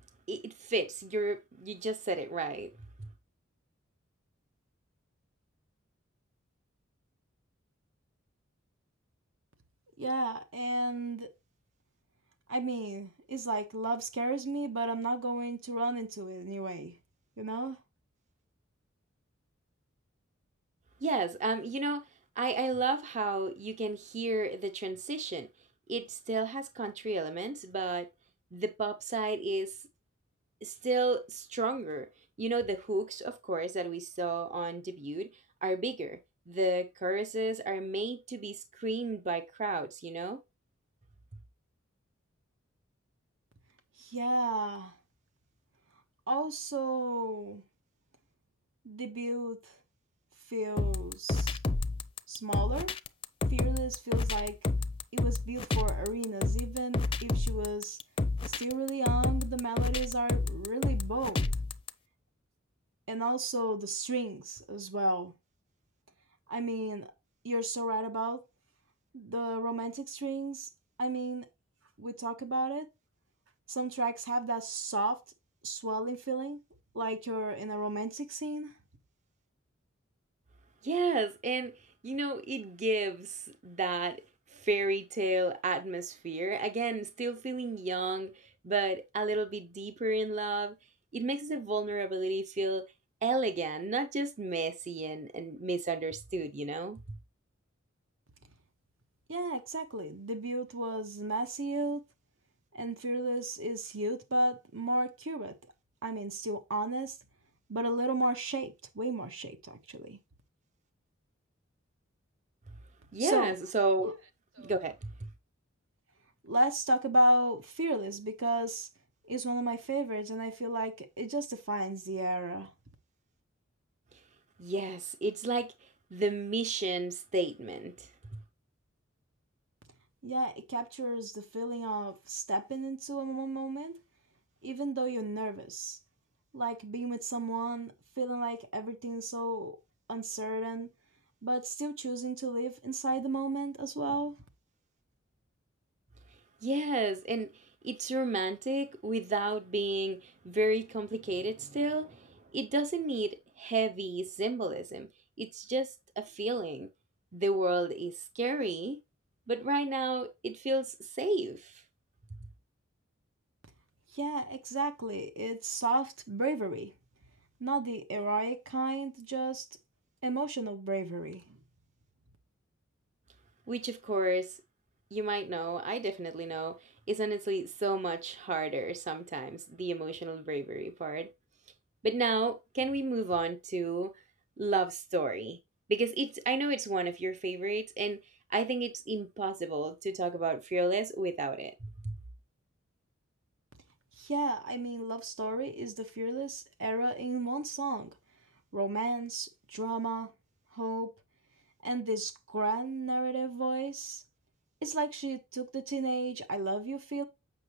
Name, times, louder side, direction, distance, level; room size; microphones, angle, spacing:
voice 1, 0.3-2.7 21.0-22.0 22.4-25.5 25.9-28.1 28.5-29.8 30.6-32.1 32.4-35.3 35.6-36.2 36.5-40.4 80.8-81.7 82.0-84.2 84.5-90.7 91.1-92.8 93.2-97.0 113.1-114.1 114.6-114.9 124.6-128.1 146.6-155.1 155.4-156.9 157.3-159.0 159.5-161.8 173.7-174.6 175.1-181.3 182.0-184.1 184.6-185.6 185.9-188.2 188.5-191.7, right 2 dB, 35° right, 0.6 m, -32 dB
voice 2, 10.0-11.3 12.5-17.0 17.4-17.8 44.0-44.9 46.3-47.6 48.8-49.8 50.5-51.6 52.3-52.9 53.5-54.6 55.1-58.0 58.6-61.5 63.1-65.3 66.5-67.1 67.4-68.4 69.1-70.7 71.0-71.5 72.0-72.9 73.7-75.2 75.6-76.6 76.9-78.7 99.3-102.0 102.7-105.5 106.0-107.2 107.7-110.2 113.2-113.5 114.0-114.1 114.6-114.7 116.4-118.9 119.2-122.7 130.2-133.9 134.6-136.0 136.5-137.9 138.2-139.8 140.1-140.9 141.4-144.4 164.1-166.9 167.6-169.7 170.2-171.6 194.2-198.1 198.7-200.3 200.7-201.1 201.8-204.2 204.8-207.2, right 2 dB, 80° right, 1.4 m, -33 dB
sound 1, 50.8-61.9, left 3 dB, 25° left, 0.4 m, -30 dB
7.8 x 5.8 x 3.1 m
head